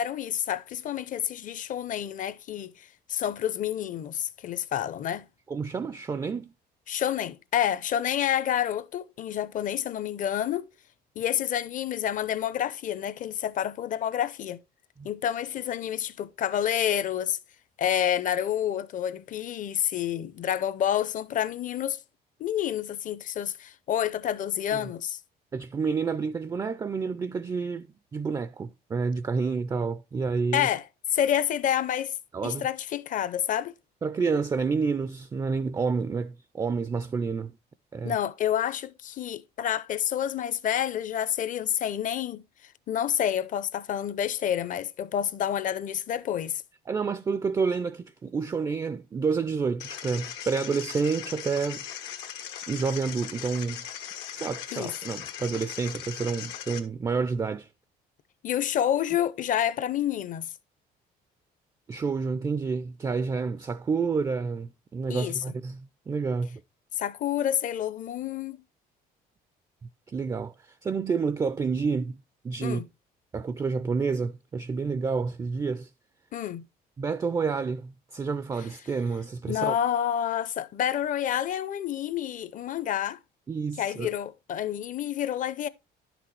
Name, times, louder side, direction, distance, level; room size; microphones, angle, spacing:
voice 1, 0.0-5.3 6.9-10.7 11.2-14.6 15.0-17.4 17.8-22.0 22.4-25.2 30.5-30.8 31.1-32.1 32.4-33.7 38.0-42.4 42.9-46.6 54.7-54.9 58.4-60.5 65.1-65.4 67.0-68.6 72.6-72.9 76.3-76.6 79.5-83.2 83.8-85.7, left 10 dB, 50° left, 0.6 m, -28 dB
voice 2, 5.5-6.5 15.0-15.1 24.7-24.9 25.5-30.7 32.3-32.7 34.0-37.5 37.9-38.2 46.9-51.8 52.7-53.8 54.3-57.7 61.9-66.6 69.8-72.2 72.4-72.8 73.3-75.9 77.0-79.7 83.5-84.1, right 5 dB, 20° right, 0.3 m, -29 dB
sound 1, 49.8-56.8, left 10 dB, 90° left, 1.1 m, -39 dB
10.5 x 6.0 x 3.2 m
cardioid pair, 110°, 17 cm